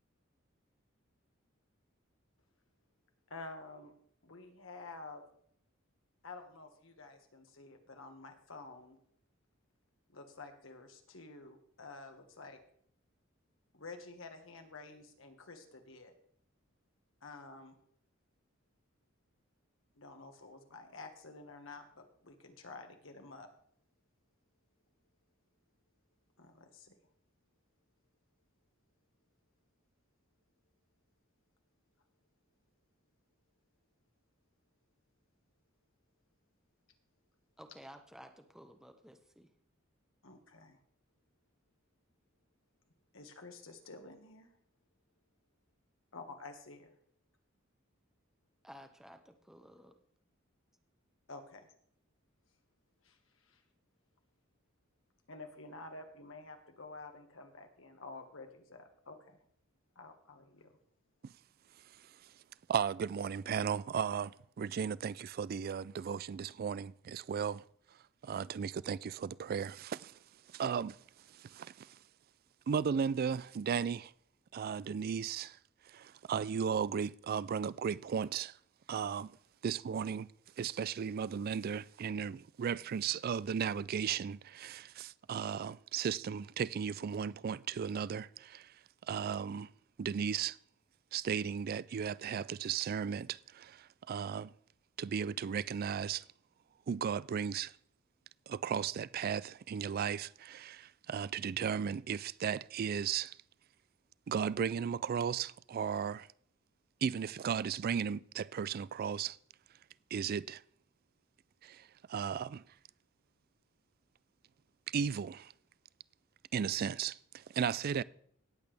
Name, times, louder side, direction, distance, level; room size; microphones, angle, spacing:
voice 1, 3.3-3.9 4.2-5.2 6.2-9.0 10.1-12.6 13.7-16.1 17.2-17.8 19.9-23.5 26.4-26.9 40.2-40.8 43.1-44.5 46.1-46.9 51.3-51.7 53.0-53.2 53.5-53.6 55.3-59.4 60.0-60.7, left 3 dB, 80° left, 1.7 m, -50 dB
voice 2, 37.6-39.5 48.6-49.9, equal, 5° right, 1.0 m, -54 dB
voice 3, 62.7-67.6 68.2-70.1 70.5-71.0 71.3-72.0 72.7-74.1 74.5-75.6 75.9-78.6 78.9-79.3 79.6-80.3 80.6-88.7 89.1-89.7 90.0-90.6 91.1-94.5 95.0-96.2 96.9-97.7 98.5-103.4 104.3-106.3 107.0-109.4 110.1-110.6 111.6-112.6 114.9-115.5 116.5-118.0, right 7 dB, 50° right, 0.3 m, -35 dB
18.0 x 8.2 x 3.4 m
head